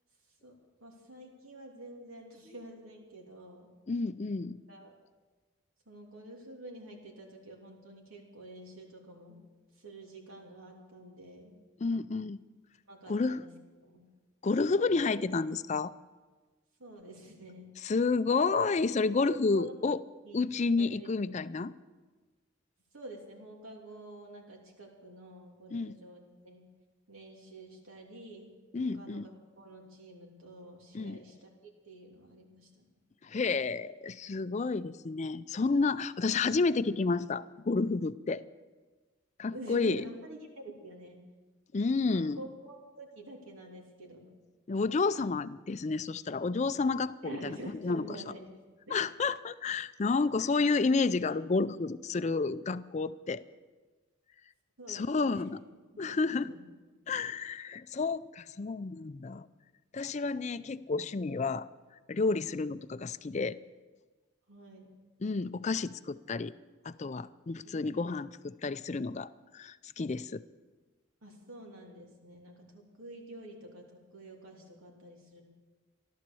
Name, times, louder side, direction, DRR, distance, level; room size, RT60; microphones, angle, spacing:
voice 1, 0.4-3.7 4.4-4.9 5.9-9.4 9.8-11.5 12.9-13.5 13.9-14.1 16.8-17.7 19.3-19.7 20.2-20.4 20.8-21.1 22.9-26.6 27.1-28.5 28.8-29.3 29.6-31.5 31.8-32.9 39.5-41.2 42.1-44.3 47.2-48.5 48.9-49.1 54.8-55.4 55.9-56.6 64.5-64.9 67.6-68.0 71.2-75.4, right 1 dB, 85° right, 0 dB, 3.0 m, -48 dB
voice 2, 3.9-4.6 11.8-12.4 13.1-13.4 14.4-15.9 17.8-20.0 20.3-21.7 25.7-26.0 28.7-29.3 30.9-31.2 33.2-38.4 39.4-40.0 41.7-42.4 44.7-47.6 47.8-48.2 48.9-53.4 54.9-55.6 56.0-56.5 57.1-59.5 59.9-61.7 62.1-63.6 65.2-66.5 66.8-70.4, left 4 dB, 35° left, 15 dB, 0.4 m, -30 dB
14.5 x 12.0 x 7.0 m, 1.3 s
head